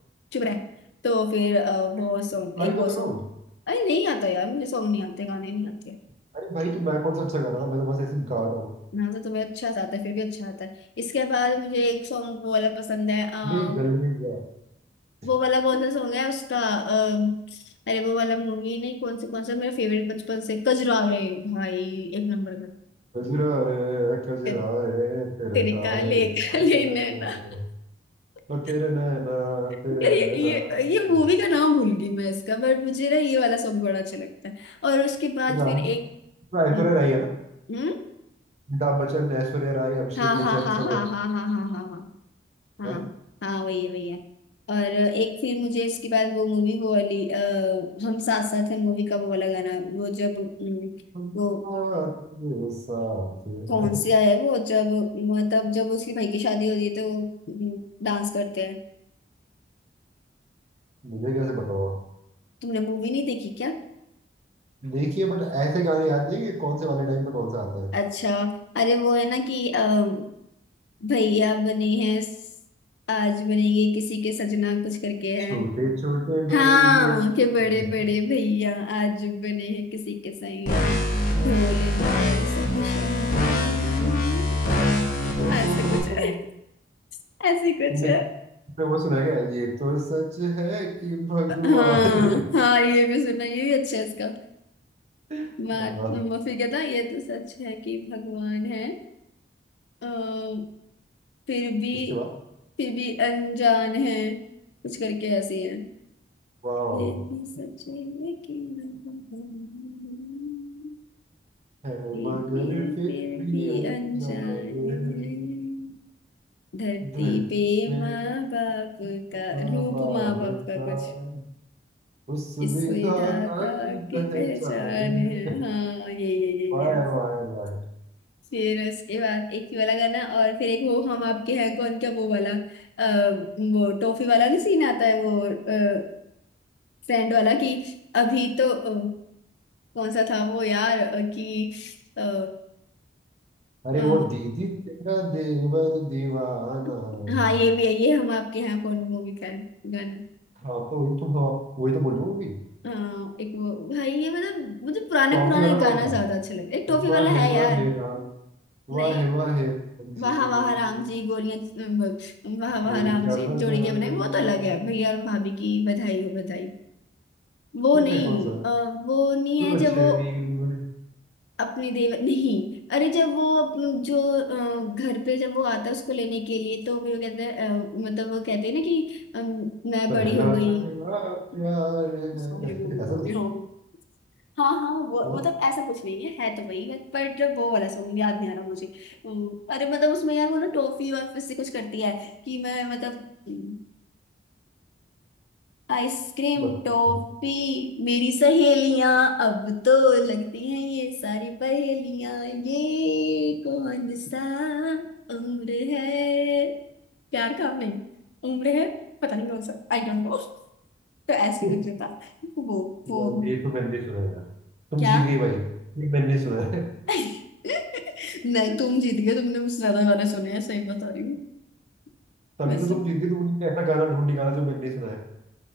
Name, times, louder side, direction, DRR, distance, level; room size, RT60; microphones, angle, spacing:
voice 1, 1.0-3.1 3.7-6.0 8.9-10.7 11.0-13.8 15.2-17.4 17.9-22.7 24.5-24.6 25.5-27.4 30.0-36.1 36.7-36.9 37.7-38.0 40.2-42.1 42.8-43.1 43.4-44.2 44.7-50.9 51.3-51.6 53.7-58.8 62.6-63.8 67.9-70.3 71.0-72.3 73.1-75.6 76.5-80.9 81.4-84.6 85.5-86.4 87.4-88.2 91.6-94.4 95.6-99.0 100.0-100.7 101.5-102.2 102.8-104.4 104.8-105.9 106.9-111.0 112.1-116.0 116.7-121.0 122.6-127.0 128.5-136.1 137.1-139.2 139.9-142.5 144.0-144.2 147.3-150.2 152.8-157.9 158.9-159.2 160.2-166.7 167.7-170.2 171.6-180.9 182.5-183.6 184.6-193.7 195.9-206.7 207.3-208.0 208.4-208.9 209.2-210.5 211.3-211.9 212.6-213.5 215.0-215.3 217.1-221.4 222.7-223.0, left 4 dB, 75° left, 8 dB, 0.5 m, -25 dB
voice 2, 2.6-3.2 6.3-8.7 13.4-14.4 23.1-26.3 26.7-27.6 28.5-30.7 35.5-35.9 36.5-37.3 38.7-41.0 42.8-43.1 51.1-53.9 61.0-62.0 64.8-67.9 75.5-77.2 77.7-77.8 85.4-86.3 87.9-88.1 88.8-92.4 95.3-96.2 102.1-102.3 106.6-107.3 111.8-115.6 117.0-117.5 117.9-118.1 119.5-121.4 122.3-125.6 126.7-127.8 143.8-147.5 150.6-152.6 155.3-156.1 156.9-158.3 158.9-161.0 162.8-164.8 167.9-168.6 169.6-170.8 180.1-183.3 185.2-185.4 196.6-196.7 211.6-211.7 213.1-214.4 214.9-215.6 216.0-216.9 218.7-218.8 222.6-225.2, right 1 dB, 40° right, 2 dB, 0.9 m, -27 dB
sound 1, 80.7-86.0, left 1 dB, 50° left, 1.0 m, -24 dB
7.4 x 5.3 x 2.5 m, 0.81 s
head